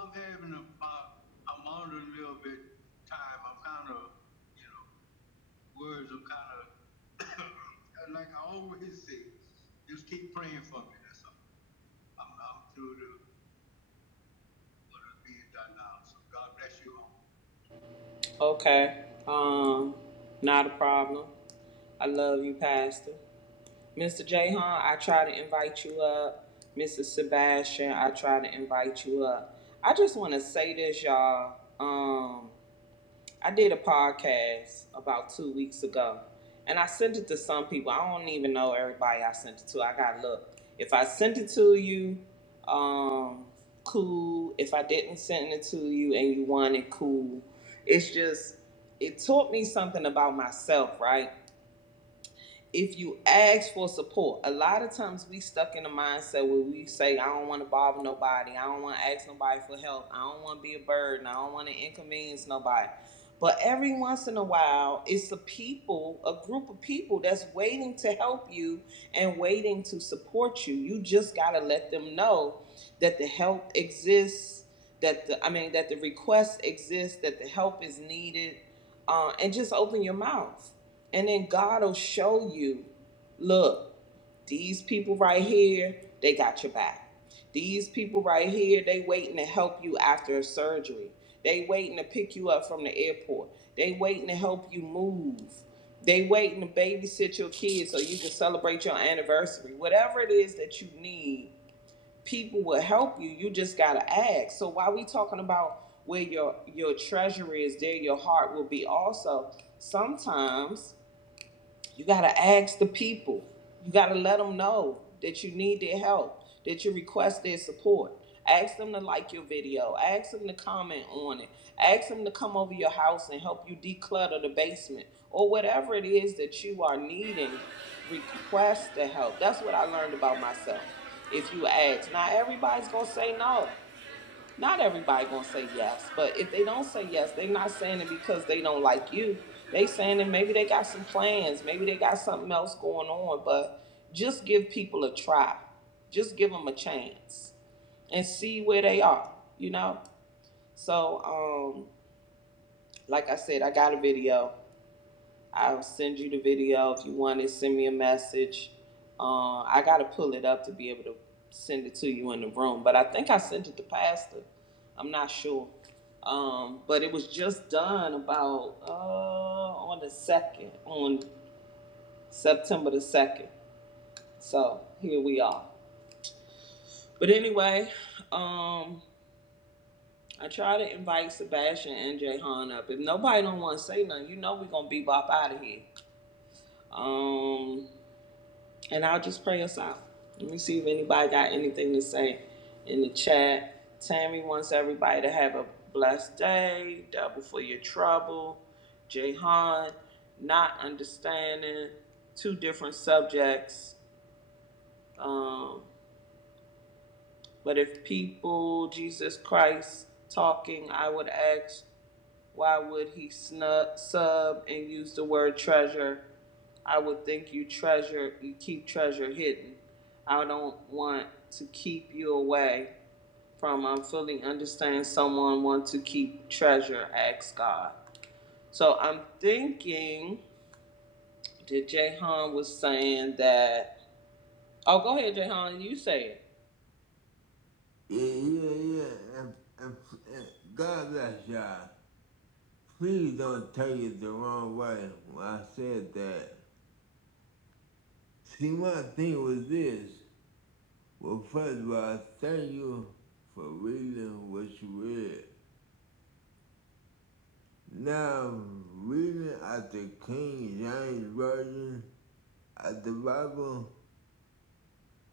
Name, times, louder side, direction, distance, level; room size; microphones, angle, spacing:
voice 1, 0.0-2.6 3.1-4.1 4.6-4.8 5.7-6.7 7.2-11.3 12.2-13.2 14.9-17.1, left 3 dB, 85° left, 1.3 m, -44 dB
voice 2, 17.7-21.3 22.0-23.2 24.0-26.3 26.8-29.4 29.8-31.5 31.8-32.5 33.4-34.6 34.9-36.2 36.7-40.4 40.8-42.2 42.7-43.4 43.9-48.5 49.0-51.3 52.4-62.9 63.4-74.6 75.0-78.6 79.1-80.5 81.1-82.9 83.4-83.8 84.5-85.9 86.2-87.0 87.3-91.1 91.4-93.5 93.8-101.5 102.3-105.7 106.1-109.4 109.8-110.9 112.0-116.3 116.6-118.1 118.4-125.0 125.3-127.6 128.1-130.8 131.3-133.7 134.6-139.4 139.7-143.7 144.1-145.6 146.1-147.5 148.1-149.3 149.6-150.0 150.8-151.9 153.1-154.5 155.5-158.7 159.2-161.1 161.5-164.4 165.0-165.7 166.2-179.0 180.4-185.8 186.9-188.2 188.4-193.6 194.0-198.5 199.1-199.9 200.4-201.9 202.4-203.9 205.2-205.8 207.6-210.0 210.3-211.8 212.5-216.2 216.8-219.8 220.3-221.3 221.5-222.9 223.6-227.9 228.7-230.4 231.7-233.9 234.9-236.3, right 3 dB, 25° right, 0.6 m, -28 dB
sound 1, 127.2-142.4, right 4 dB, 55° right, 1.5 m, -44 dB
voice 3, 238.1-241.9 243.0-246.5 248.4-250.2 251.2-253.1 253.6-255.5 257.9-262.0 262.8-263.9, right 5 dB, 75° right, 0.6 m, -34 dB
17.5 x 10.0 x 4.4 m
head